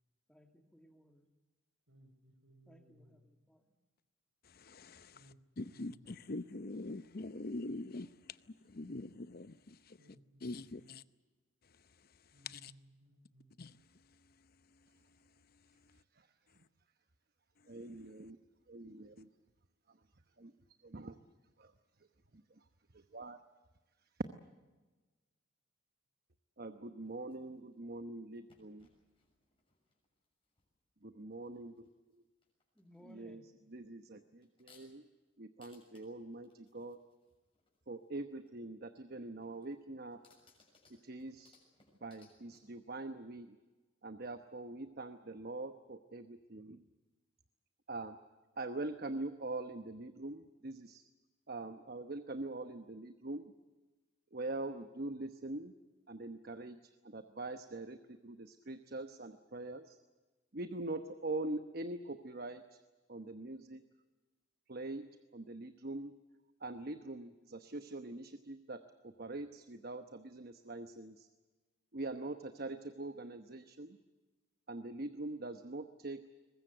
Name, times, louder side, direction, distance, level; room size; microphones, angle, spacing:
voice 1, 0.3-1.3 2.7-3.8 32.8-33.6, equal, 5° left, 1.9 m, -62 dB
voice 2, 1.9-3.2 5.1-5.4 5.7-6.1 10.0-10.9 12.3-13.6, right 1 dB, 85° right, 4.1 m, -62 dB
voice 3, 4.4-11.0 12.0-12.1 12.4-12.7 13.6-13.8 15.5-15.6 17.6-17.7, left 2 dB, 50° left, 0.7 m, -44 dB
voice 4, 17.7-18.4 18.7-19.3 20.4-20.5 20.8-21.2 21.6-21.7 22.3-22.4 22.9-23.4 26.6-28.9 31.0-31.7 33.1-33.4 33.7-35.1 35.4-37.0 37.9-40.2 41.0-41.5 42.0-43.6 44.0-46.8 47.9-48.2 48.6-51.1 51.5-53.5 54.3-55.7 56.1-56.8 57.0-60.0 60.5-62.8 63.1-63.8 64.7-65.1 65.3-66.1 66.6-71.3 71.9-74.0 74.7-76.3, right 2 dB, 50° right, 1.0 m, -43 dB
sound 1, 26.7-27.8 28.3-30.8 31.0-32.2 32.4-33.1 33.7-33.8 34.4-35.1 35.6-38.5 39.1-42.8, left 4 dB, 25° left, 6.7 m, -69 dB
23.0 x 20.5 x 7.9 m
head